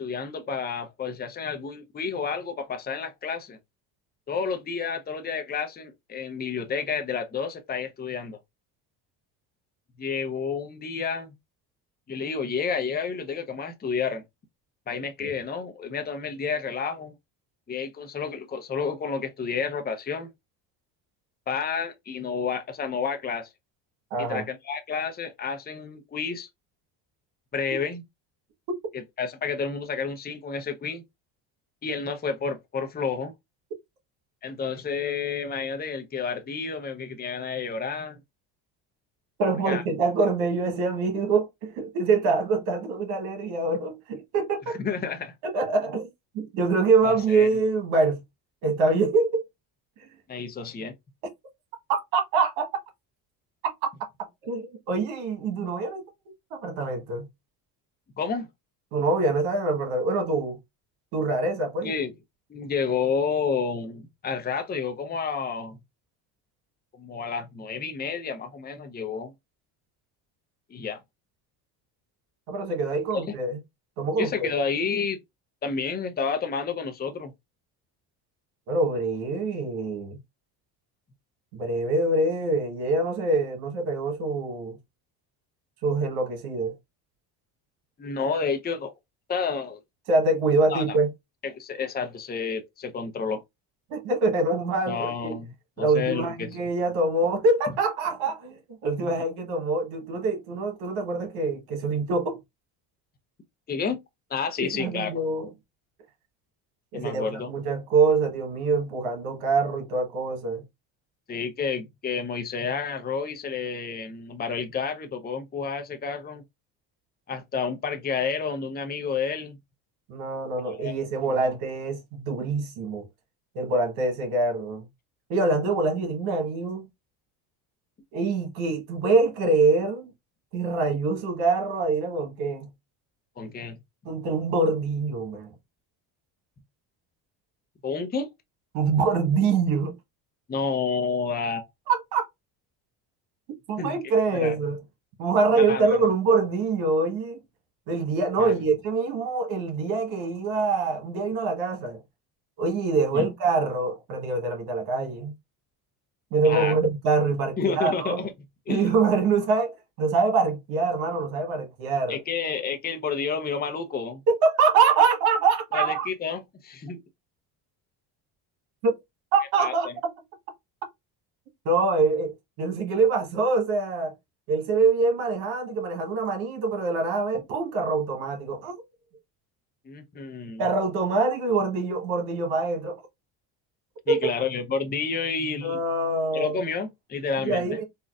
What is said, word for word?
estudiando para, por si hacen algún quiz o algo para pasar en las clases. Todos los días, todos los días de clase en biblioteca, desde las doce está ahí estudiando. Llegó un día, yo le digo, llega, llega a la biblioteca que vamos a estudiar. Ahí me escribe, no, hoy voy a tomarme el día de relajo, voy a ir con solo, con, solo con lo que estudié de rotación, van y no va, o sea, no va a clase. Mientras que no va a clase, hacen un quiz breve, que hace para que todo el mundo saque un cinco en ese quiz, y él no fue por, por flojo. Entonces, imagínate, el que partido, me que, que tenía ganas de llorar. Pero ¿por qué te acordé yo ese amigo? Se estaba contando una alergia, bro. Yo creo que va bien, bueno, está bien. Me hizo cien. Oye, ¿y, y tu novia no está en el apartamento? ¿Cómo? Tu novia no está en el apartamento. Bueno, tu, tu rareza, pues. Sí, llegó al rato, llegó como a, como a las nueve y media, más o menos, llegó. Y ya. Ah, pero se quedó ahí con ustedes. ¿Tomó con Sí, se ustedes? quedó ahí, también estaba tomando con nosotros. Bueno, breve. Breve, breve. Y ella no se, no se pegó su, sus enloquecidas. No, de hecho, no. O sea, O sea, te cuidó a no, ti, no, pues. ex- exacto, se, se controló. Menos mal, porque No, la no sé última lo que vez es. que ella tomó, la última vez que tomó, tú, tú no te, tú no, tú no te acuerdas que, que se orinó, ¿Qué qué? Ah, que sí, se sí, claro, orinó, que sí se me le pasan acuerdo. muchas cosas, Dios mío, empujando carro y toda cosa. Sí, que, que Moisés agarró y se le varó el carro y tocó empujar ese carro hasta un parqueadero donde un amigo de él. No, no, no. Y ese volante es durísimo. El volante de ese carro. Y hablando de volante, yo tengo un amigo. Y que tú puedes creer que rayó su carro ahí, ¿con qué? ¿Con qué? Contra un bordillo, man. ¿Con qué? Un bordillo. No, ah, ¿Tú puedes qué creer carajo. eso? Vamos a rayar el carro con un bordillo, oye. Del día, no, y este mismo, el día que iba, un día vino a la casa. Oye, y dejó el carro prácticamente a la mitad de la calle. Me tocó Ah. coger el carro y parquearlo. Y mi madre no sabe, no sabe parquear, hermano, no sabe parquear. Es que, es que el bordillo lo miró maluco. La le quitó. ¿Qué pasa? No, eh, yo no sé qué le pasó, o sea, él se ve bien manejando y que manejando una manito, pero de la nada ves, ¡pum! Carro automático. Ujú. Carro automático y bordillo, bordillo para adentro. Y claro, el bordillo y el- se lo No. comió, Y ahí, literalmente.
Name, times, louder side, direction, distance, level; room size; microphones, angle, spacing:
voice 1, 0.0-3.6 4.3-8.4 10.0-11.3 12.1-14.2 14.9-17.1 17.7-20.3 21.5-23.5 24.2-26.5 27.5-28.0 29.2-31.0 31.8-33.3 34.4-38.2 39.6-39.8 44.8-45.3 47.0-47.5 50.3-50.9 58.2-58.5 61.8-62.1 62.5-65.8 66.9-69.3 70.7-71.0 74.2-75.2 75.6-77.3 88.0-88.9 89.3-89.8 90.7-91.0 91.4-93.4 94.9-96.5 99.0-99.1 103.7-104.0 104.3-105.1 106.9-107.5 111.3-116.4 117.3-119.6 120.6-120.9 121.2-121.5 133.4-133.8 137.8-138.3 140.5-141.6 143.8-144.0 144.3-144.6 145.5-146.0 148.4-148.6 153.1-153.3 156.4-156.7 157.6-158.3 158.7-158.9 162.1-164.2 165.7-167.0 169.6-169.9 179.9-180.6 184.1-185.8 186.3-187.8, left 5 dB, 20° left, 0.7 m, -30 dB
voice 2, 24.1-24.4 39.4-44.8 45.4-46.1 46.3-48.2 48.6-49.4 51.9-52.7 53.8-53.9 54.4-56.0 56.5-57.3 58.9-60.6 61.1-61.9 72.5-73.6 74.0-74.5 78.7-80.2 81.5-84.8 85.8-86.7 90.1-91.1 93.9-95.3 95.8-102.4 104.6-105.5 106.9-110.6 120.1-123.0 123.5-124.8 125.3-126.9 128.1-130.1 130.5-132.7 134.0-135.5 138.7-139.9 141.9-142.2 143.7-144.8 145.2-147.4 147.9-152.0 152.6-155.3 156.3-158.2 158.7-162.2 164.3-166.1 168.8-168.9 169.3-169.9 171.6-174.1 174.5-178.7 180.6-183.0 184.1-184.3 185.6-186.6 187.4-187.8, right 3 dB, 75° right, 1.3 m, -24 dB
4.0 x 2.3 x 2.3 m
supercardioid pair, 90°, 46 cm